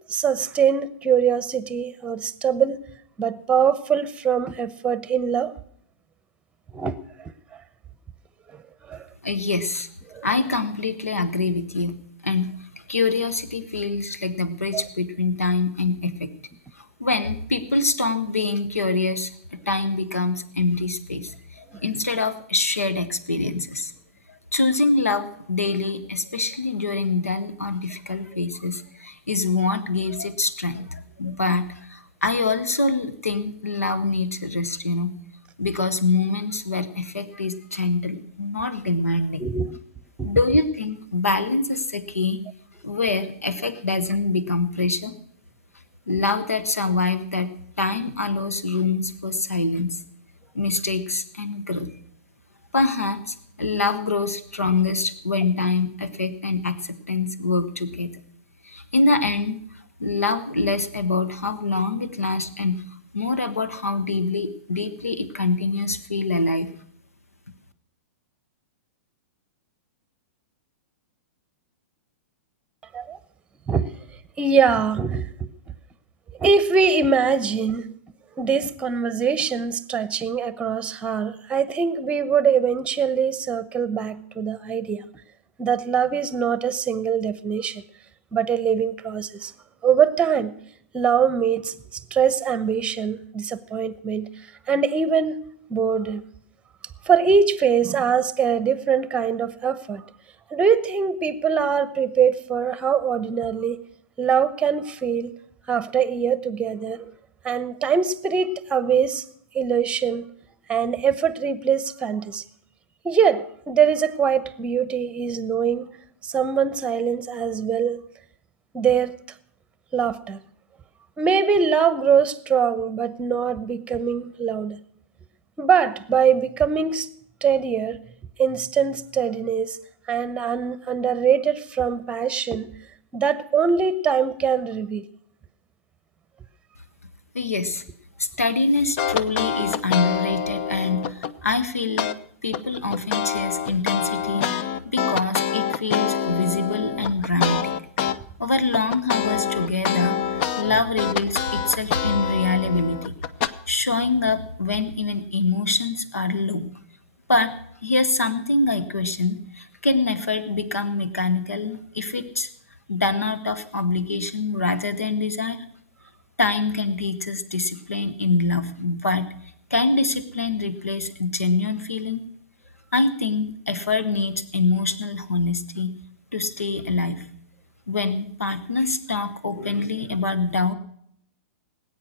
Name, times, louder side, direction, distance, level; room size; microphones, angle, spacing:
voice 1, 0.1-2.8 3.2-5.5 6.7-6.9 8.5-8.6 8.9-9.1 10.1-10.3 14.7-14.8 21.7-21.8 39.4-39.8 40.2-40.3 72.9-73.2 73.7-73.9 74.4-75.5 76.4-77.9 78.4-85.0 85.6-87.8 88.3-89.5 89.8-90.5 90.9-94.3 94.7-96.2 97.1-100.0 100.5-103.8 104.2-105.3 105.7-107.1 107.4-109.2 109.5-110.3 110.7-112.4 113.0-115.9 116.2-118.0 118.7-119.2 119.9-120.4 121.2-124.8 125.6-127.1 127.4-128.0 128.4-129.8 130.1-132.7 133.1-135.0, right 6 dB, 15° right, 0.9 m, -22 dB
voice 2, 9.2-9.9 10.2-11.9 12.2-12.5 12.9-16.3 16.8-19.3 19.7-23.9 24.3-35.1 35.6-39.4 40.2-42.4 42.8-45.2 46.1-47.5 47.8-50.0 50.5-51.9 52.7-58.1 58.6-59.6 60.0-62.8 63.1-66.7 137.3-137.8 138.2-142.1 142.4-147.7 148.4-150.2 150.6-153.1 153.7-156.7 157.3-157.5 157.8-162.5 162.9-165.6 166.4-169.3 169.7-172.3 172.9-175.9 176.3-177.3 177.9-180.7, left 3 dB, 90° left, 1.1 m, -24 dB
sound 1, 139.0-141.3 142.0-142.1 142.5-148.2 148.5-153.5, left 9 dB, 50° left, 0.8 m, -26 dB
19.0 x 9.2 x 6.3 m
figure-of-eight pair, 110°, 8 cm